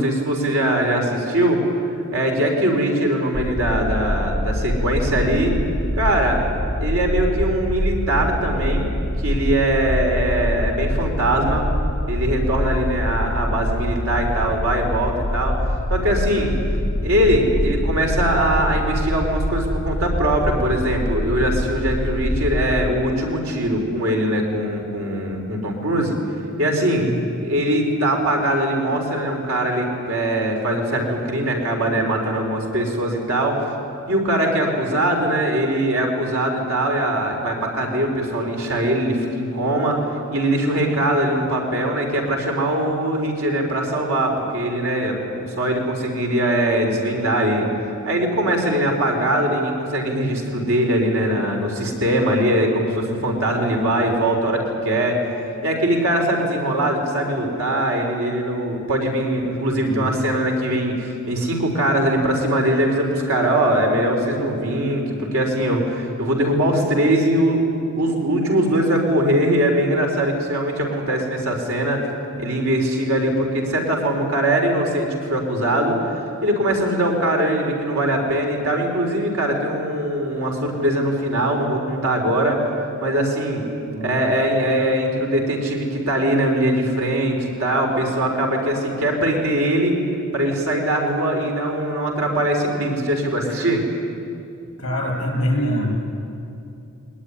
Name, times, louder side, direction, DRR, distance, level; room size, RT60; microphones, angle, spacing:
voice 1, 0.0-1.6 2.1-5.6 6.0-6.4 6.8-8.9 9.2-11.6 12.1-15.6 15.9-16.5 17.0-26.2 26.6-27.1 27.4-33.6 34.1-40.0 40.3-47.7 48.0-55.2 55.6-72.1 72.4-76.1 76.4-82.7 83.0-83.6 84.0-90.0 90.3-93.8, right 1 dB, 70° right, 1 dB, 4.2 m, -21 dB
sound 1, 3.3-22.9, equal, 35° left, 2.7 m, -24 dB
voice 2, 16.9-17.4 27.0-27.2 47.7-47.8 59.8-60.1 83.9-84.2 94.8-96.0, equal, 65° left, 0 dB, 7.5 m, -25 dB
22.5 x 20.0 x 9.9 m, 2.6 s
head